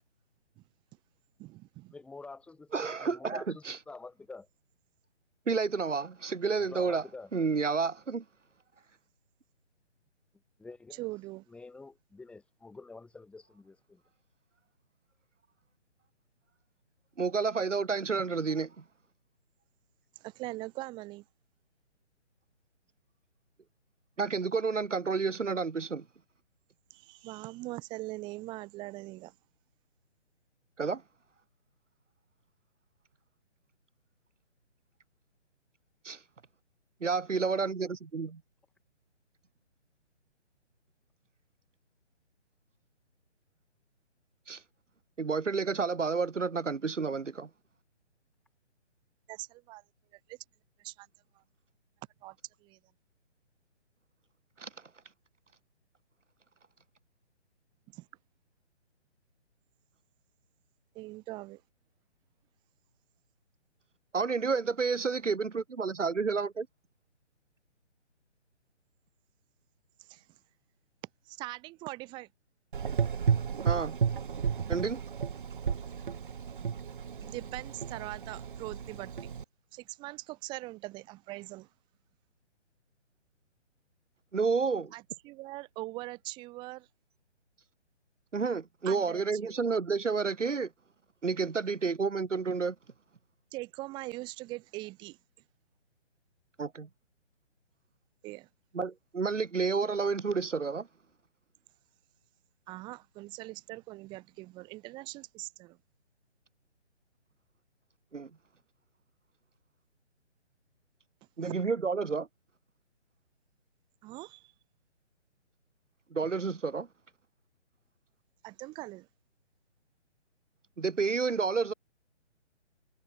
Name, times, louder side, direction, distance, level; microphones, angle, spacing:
voice 1, 1.4-1.9 10.9-11.5 20.2-21.3 26.9-29.4 49.3-49.8 50.3-50.4 50.8-51.1 51.3-51.4 52.2-52.8 57.9-58.1 61.0-61.6 70.0-70.3 71.3-72.3 77.2-79.3 79.7-81.7 84.9-86.9 88.9-89.6 93.5-95.2 98.2-98.5 102.7-105.8 111.4-111.5 114.0-114.5 118.4-119.1, right 20 dB, 15° right, 1.6 m, -42 dB
voice 2, 1.9-2.7 3.0-4.5 6.6-7.3 10.6-11.0 11.5-14.0, left 3 dB, 5° left, 2.8 m, -48 dB
voice 3, 2.7-3.8 5.5-7.0 7.3-8.2 17.2-18.8 24.2-26.0 30.8-31.0 36.0-36.2 37.0-38.4 44.5-44.6 45.2-47.5 54.6-54.7 64.1-66.7 73.6-73.9 74.7-75.0 84.3-84.9 88.3-90.7 91.2-92.7 96.6-96.9 98.7-100.9 108.1-108.3 111.4-112.3 116.1-116.9 120.8-121.7, right 5 dB, 85° right, 0.8 m, -30 dB
Gurgling / Engine, 72.7-79.4, right 7 dB, 45° right, 0.5 m, -33 dB
figure-of-eight pair, 140°, 36 cm